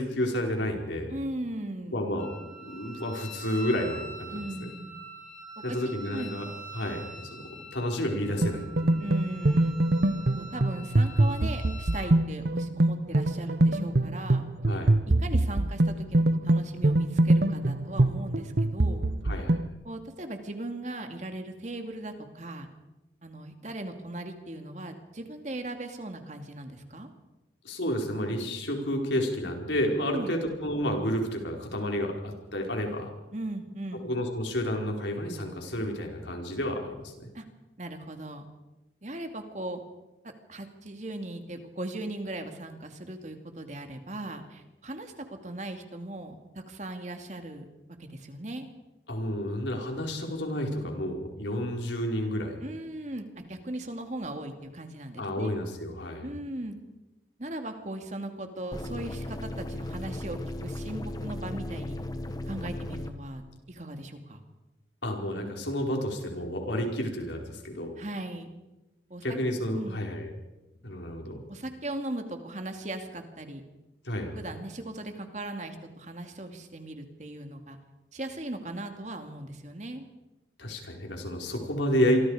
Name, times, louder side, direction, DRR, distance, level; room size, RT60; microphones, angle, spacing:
voice 1, 0.0-1.1 1.9-2.3 2.6-4.7 5.6-6.5 6.7-9.1 14.6-14.9 19.2-19.6 27.6-33.1 34.0-37.3 49.1-52.6 55.2-56.3 65.0-67.9 69.2-70.3 70.8-71.4 74.0-74.4 80.6-82.2, equal, 85° left, 1 dB, 4.9 m, -30 dB
voice 2, 1.1-2.0 4.3-5.0 5.7-5.8 6.1-6.3 9.0-9.8 10.3-14.4 15.2-19.0 19.8-22.7 23.2-27.1 30.0-30.4 33.3-34.1 37.3-37.4 37.8-38.5 39.0-39.8 40.2-47.6 48.0-48.7 52.6-55.5 56.2-56.8 57.4-62.0 62.4-64.4 68.0-68.5 69.1-69.2 69.7-70.0 71.5-73.6 74.4-77.8 78.1-80.0, right 1 dB, 40° right, 5 dB, 2.4 m, -38 dB
Wind instrument woodwind instrument, 2.2-12.1, right 2 dB, 40° left, 3.9 m, -44 dB
sound 1, 8.4-19.7, right 1 dB, 60° right, 0.8 m, -24 dB
sound 2, 58.7-63.1, left 1 dB, 20° left, 1.4 m, -36 dB
28.5 x 24.0 x 5.0 m, 1.0 s
head